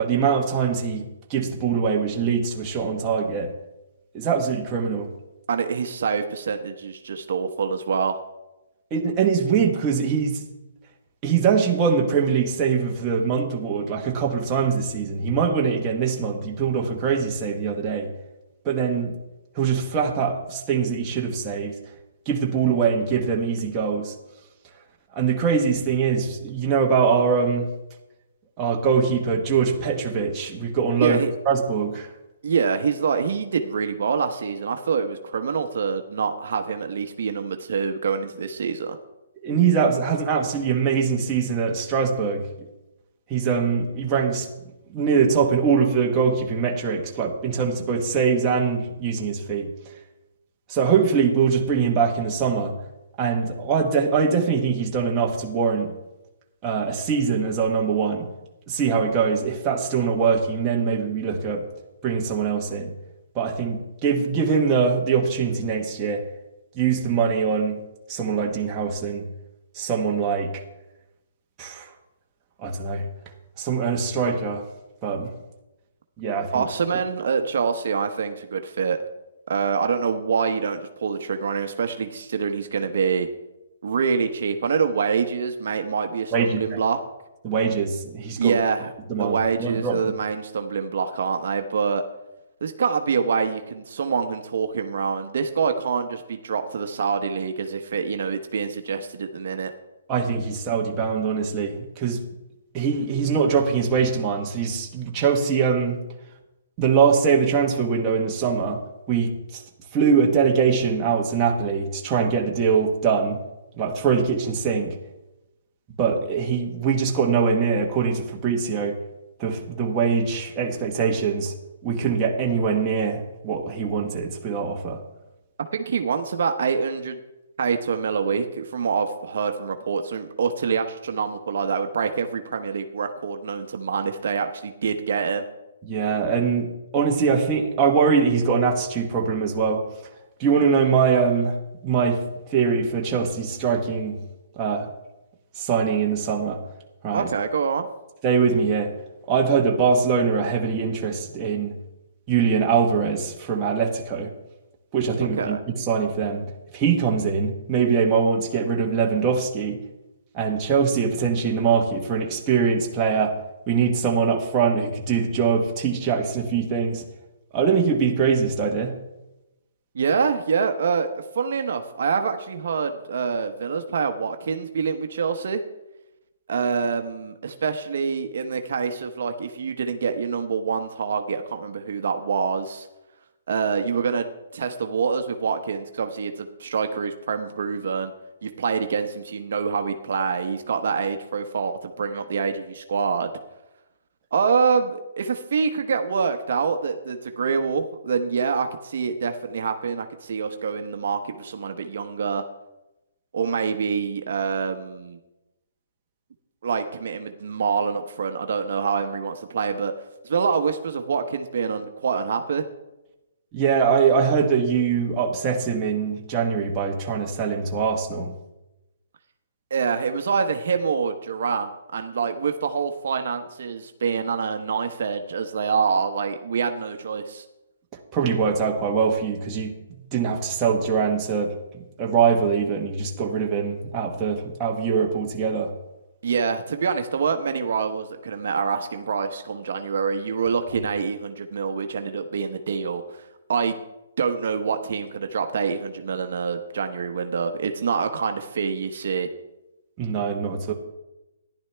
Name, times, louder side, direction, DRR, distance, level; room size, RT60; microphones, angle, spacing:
voice 1, 0.0-3.5 4.1-5.1 8.9-10.4 11.2-18.1 18.6-19.2 19.5-21.8 22.2-24.1 25.1-27.7 28.6-31.2 31.4-32.1 39.4-42.7 43.3-44.5 44.9-49.7 50.7-52.8 53.2-55.9 56.6-58.3 58.7-61.7 62.0-62.9 63.3-66.3 66.7-67.8 68.1-69.3 69.7-70.6 71.6-71.9 72.6-73.1 73.6-74.6 75.0-75.3 76.2-76.7 86.3-86.8 87.4-88.6 89.1-90.1 100.1-102.2 102.7-106.0 106.8-108.8 109.1-109.6 109.9-113.4 113.8-115.0 116.0-119.0 119.4-121.5 121.8-125.0 135.8-139.8 140.4-141.6 141.8-144.2 144.6-144.9 145.5-146.6 147.0-147.3 148.2-148.9 149.3-151.8 152.3-154.3 154.9-159.8 160.3-163.4 163.7-167.0 167.5-169.0 213.5-218.4 228.1-235.7 250.0-250.7, right 6 dB, 20° right, 0 dB, 1.1 m, -23 dB
voice 2, 5.5-8.2 31.0-31.3 32.4-39.0 76.5-79.0 79.5-83.3 83.8-87.0 88.4-88.9 89.2-92.0 92.6-99.7 125.7-127.2 127.6-135.4 147.1-147.9 155.4-155.6 169.9-175.6 176.5-182.9 183.5-188.1 188.4-193.3 194.3-202.4 203.3-205.2 206.6-209.9 210.2-212.7 219.7-227.4 236.2-243.2 243.5-243.8 244.2-249.3, right 6 dB, 60° right, 6 dB, 0.8 m, -25 dB
14.5 x 10.5 x 3.3 m, 0.97 s
hypercardioid pair, 170°, 0 cm